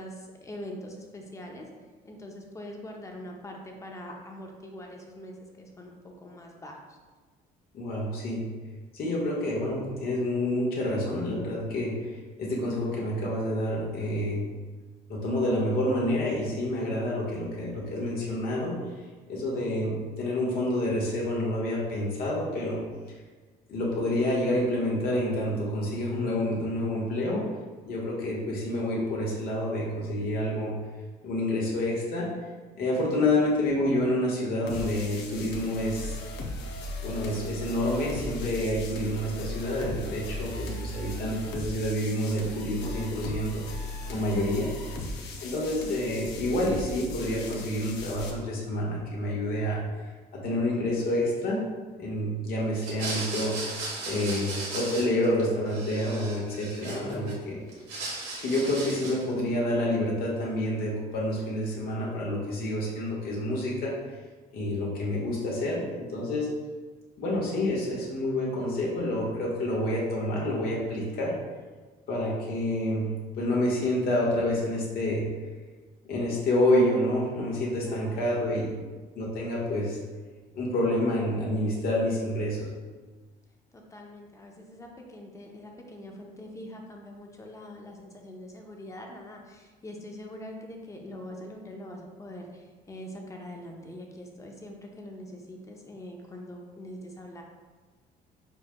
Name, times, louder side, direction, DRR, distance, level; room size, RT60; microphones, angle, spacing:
voice 1, 0.0-1.7 2.0-7.0 77.8-78.7 83.7-97.4, left 1 dB, 20° left, 1 dB, 0.7 m, -43 dB
voice 2, 7.7-8.5 8.9-14.5 15.1-18.8 19.3-22.8 23.7-27.4 27.8-30.7 31.2-32.3 32.7-36.2 37.0-43.6 44.1-44.7 45.4-49.8 50.3-51.6 52.0-57.6 58.4-63.9 64.5-66.5 67.2-71.3 72.1-75.3 76.1-78.7 79.1-80.0 80.5-82.7, left 1 dB, 65° left, -4 dB, 1.4 m, -28 dB
sound 1, 34.7-48.3, left 1 dB, 80° left, 0.7 m, -37 dB
sound 2, 52.8-55.4 55.7-57.3 57.7-59.3, right 3 dB, 75° right, 1.4 m, -36 dB
4.8 x 4.5 x 2.3 m, 1.4 s
cardioid pair, 110°, 17 cm